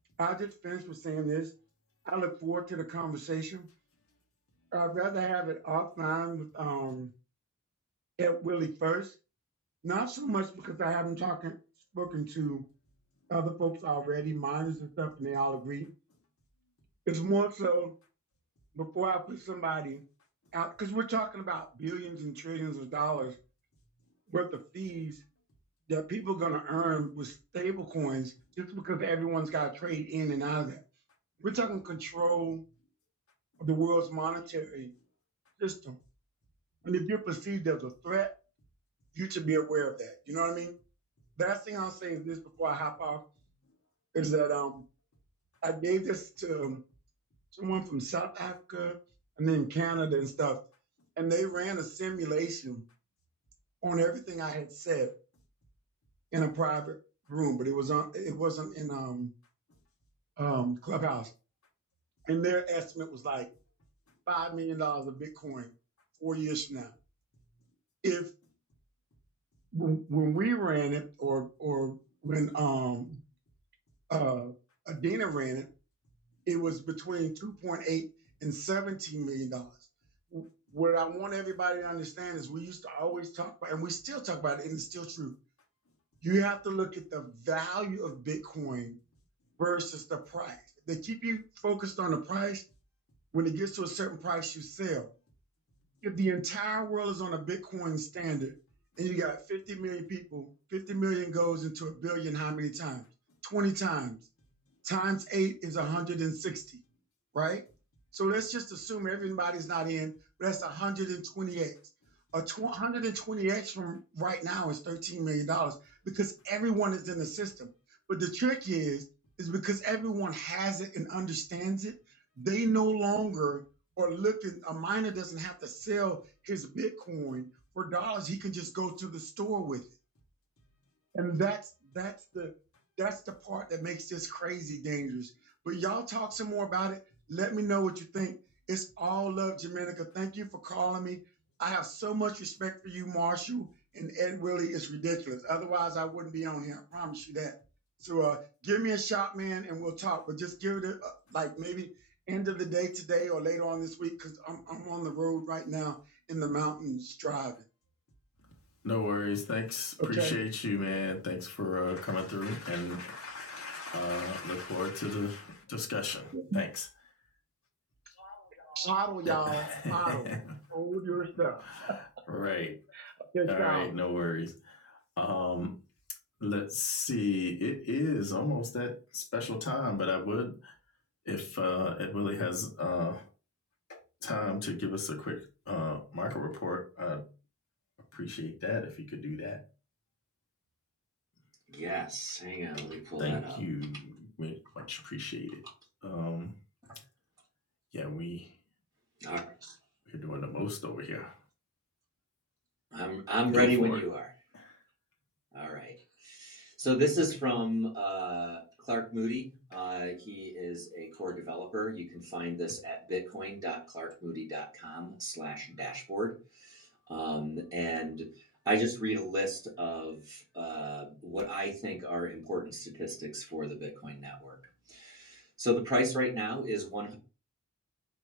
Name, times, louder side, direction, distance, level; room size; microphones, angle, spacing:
voice 1, 0.2-1.5 2.1-3.7 4.7-7.1 8.2-9.1 9.8-11.5 11.9-12.6 13.3-15.9 17.1-17.9 18.8-20.0 20.5-23.4 24.3-24.5 24.7-25.2 25.9-30.8 31.4-32.6 33.6-34.9 35.6-36.0 36.8-38.3 39.2-40.7 41.4-43.2 44.1-44.8 45.6-46.8 47.6-48.9 49.4-50.6 51.2-52.8 53.8-55.1 56.3-57.0 57.3-59.3 60.4-61.3 62.2-63.5 64.3-65.7 66.2-66.9 68.0-68.3 69.7-71.9 72.2-73.2 74.1-74.5 74.9-75.6 76.5-78.0 78.4-79.7 80.3-80.4 80.7-85.3 86.2-89.0 89.6-90.6 90.9-92.6 93.3-95.1 96.0-98.5 99.0-103.0 103.4-104.2 104.8-106.6 107.3-107.6 108.1-110.1 110.4-111.7 112.3-115.7 116.1-117.7 118.1-119.0 119.4-121.9 122.4-123.6 124.0-126.2 126.4-127.5 127.8-129.8 131.1-131.6 131.9-132.5 133.0-135.3 135.7-137.0 137.3-138.3 138.7-141.2 141.6-143.7 143.9-147.5 148.0-148.4 148.6-151.9 152.3-155.9 156.3-157.5 160.0-160.3 166.3-166.6 168.8-170.3 170.7-171.6 172.9-173.9, right 4 dB, 45° right, 0.4 m, -32 dB
voice 2, 158.8-166.9 168.2-168.9 169.2-170.8 171.7-172.8 173.5-175.7 176.4-180.7 181.2-183.2 183.9-187.3 188.1-189.6 192.7-192.8 193.2-195.6 196.0-196.5 197.9-198.5 200.1-201.4 203.5-204.0 204.5-204.8, left 3 dB, 70° left, 1.0 m, -34 dB
voice 3, 191.7-193.6 199.2-199.7 202.9-204.3 205.5-205.9 206.2-218.3 218.6-224.5 224.9-227.1, equal, 15° right, 1.4 m, -33 dB
4.4 x 2.7 x 3.2 m
head